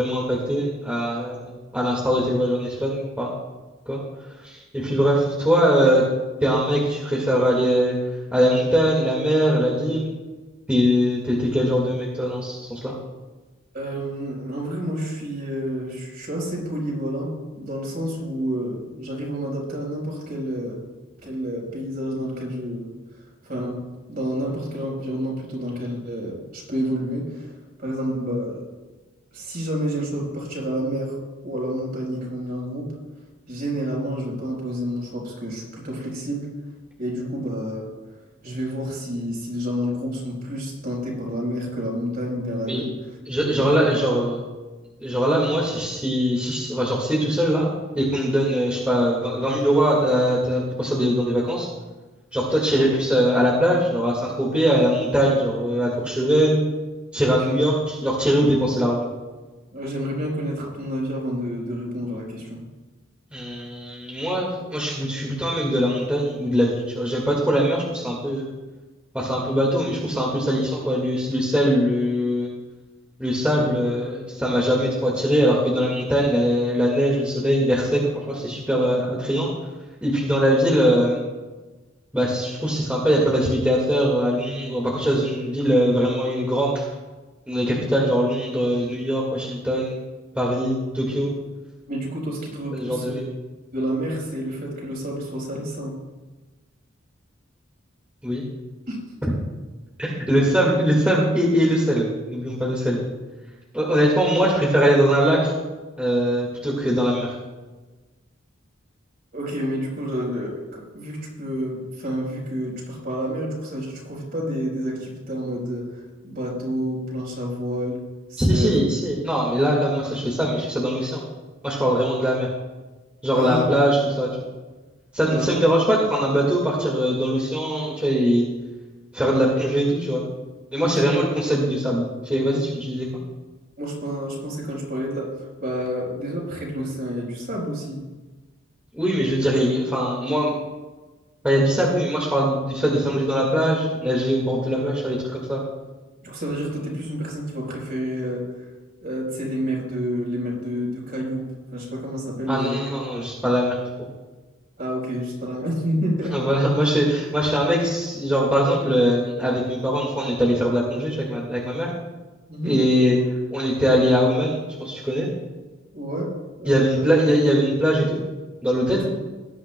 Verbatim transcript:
affecté à, à l'instar de tes voyages en Espagne, enfin, quoi. Et puis bref, toi, euh, t'es un mec, tu préfères aller à la montagne, la mer, la ville. T'es t'es- t'es quel genre de mec, toi, dans ce sens-là? Euh, en vrai, moi, je suis, euh, je suis je suis assez polyvalent, dans le sens où euh, j'arrive à m'adapter à n'importe quel, euh, quel euh, paysage dans lequel je... Enfin, dans n'importe quel environnement plutôt dans lequel euh, je peux évoluer. Par exemple, bah, si jamais j'ai le choix de partir à la mer ou à la montagne et qu'on est en groupe, généralement, je ne vais pas imposer mon choix parce que je suis plutôt flexible. Et du coup, bah, je vais voir si, si les gens dans le groupe sont plus tentés par la mer que la montagne ou bien la ville. Oui. Je- genre là, genre, genre là, moi, si, si, si, enfin, genre, si t'es tout seul là, et qu'on te donne, euh, je sais pas, vingt vingt mille euros à, à- à- pour partir des- dans des vacances, genre, toi, tu irais plus euh, à la plage, genre à Saint-Tropez, à la montagne, genre euh, à Courchevel, tu irais à New York, genre, tu irais où dépenser l'argent? Euh, J'aimerais bien connaître ton avis avant de, de répondre à la question. Hum, moi, moi, je suis, je suis plutôt un mec de la montagne ou de la ville, tu vois. J'aime pas trop la mer, je trouve que c'est un peu, enfin, c'est un peu bateau, mais je trouve que c'est un peu salissant, quoi. Le, le sel, le, le sable, euh, ça m'a jamais trop attiré, alors que dans la montagne, la, la neige, le soleil, l'air sec, franchement, c'est super euh, attrayant. Et puis dans la ville, euh, bah, je trouve que c'est sympa, il y a plein d'activités à faire euh, à Londres. Par contre, je suis dans une ville euh, vraiment grande, dans les capitales, genre Londres, euh, New York, Washington, Paris, Tokyo, Mais du coup, toi, ce qui te ce genre repousse de ville. de la mer, c'est le fait que le sable soit salissant. Oui. Le sable, le sable et, et le sel. N'oublions pas le sel. Hon- Honnêtement, moi, je préfère aller dans un lac euh, plutôt que dans la mer. Ok, mais du coup, le- le- vu que tu peux, enfin, vu que tu pars par la mer, du coup, ça veut dire que tu profites pas des, des activités en mode euh, bateau, planche à voile, Si, si, surf. si. Non, mais là, là, moi, ça, je fais ça, mais je fais ça dans l'océan. Moi, je parle vraiment de la mer. Genre la Ah, plage, tout ça, tu vois. Ça me, ça me ah, dérange pas de prendre un bateau, partir euh, dans l'océan, tu vois, et faire de la plongée et tout, tu vois. Mais moi, c'est vraiment le concept du sable. Fait, vas-y, tu, tu disais quoi? moi, je, pense- je pensais quand tu parlais de la... Bah, déjà, près de l'océan, il y a du sable aussi. Oui, mais je veux dire, il- enfin, moi, enfin, il y a du sable, oui, mais moi, je parle du fait de s'allonger dans la plage, nager au bord de la plage, faire des trucs comme ça. Du coup, ça veut dire que toi, t'es plus une personne qui va préférer, euh, euh, tu sais, les mers de, les mers de, de cailloux. Enfin, je sais pas comment ça s'appelle, Ah non, non, les... non, non, je pas la mer trop. Ah, ok, juste pas la mer. Voilà, moi, je, fais- moi, je suis un mec, genre, par exemple, euh, avec mes parents, une fois, on est allé faire de la plongée, je suis avec ma, avec ma mère, Mhm. et on était allé à Oman, je pense que tu connais. Ouais, Il y avait une euh, pla- il y a- il y avait une plage et tout, dans l'hôtel.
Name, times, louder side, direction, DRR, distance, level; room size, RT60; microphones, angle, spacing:
voice 1, 0.0-3.4 3.9-4.0 4.4-6.0 6.4-7.9 8.3-10.1 10.7-13.0 42.7-42.8 43.3-44.4 45.0-47.7 48.0-51.7 52.3-56.6 57.1-59.1 63.3-68.4 69.1-72.5 73.2-79.5 80.0-81.2 82.1-86.9 87.5-90.0 90.4-91.3 92.7-93.2 98.2-98.4 99.2-99.3 100.0-103.0 103.7-105.5 106.0-107.3 118.4-121.2 121.6-122.5 123.2-124.5 125.1-128.5 129.1-130.2 130.7-133.1 138.9-140.6 141.4-145.6 152.5-153.8 156.3-161.9 162.6-163.2 163.5-165.3 166.7-168.2 168.6-169.1, equal, 5° right, -4 dB, 1.7 m, -21 dB
voice 2, 13.7-20.8 21.2-27.5 27.8-28.6 29.3-31.2 31.4-32.9 33.5-36.5 37.0-37.9 38.4-42.9 43.6-43.7 57.3-57.6 59.7-62.6 91.9-93.2 93.7-96.0 98.9-99.1 109.3-118.0 118.3-118.8 123.3-123.7 125.3-125.6 130.8-131.1 133.8-138.0 146.2-148.6 149.0-152.8 154.8-156.4 162.5-162.8 165.9-167.1 168.9-169.1, equal, 45° right, -2 dB, 4.2 m, -29 dB
19.0 x 11.5 x 2.2 m, 1.2 s
head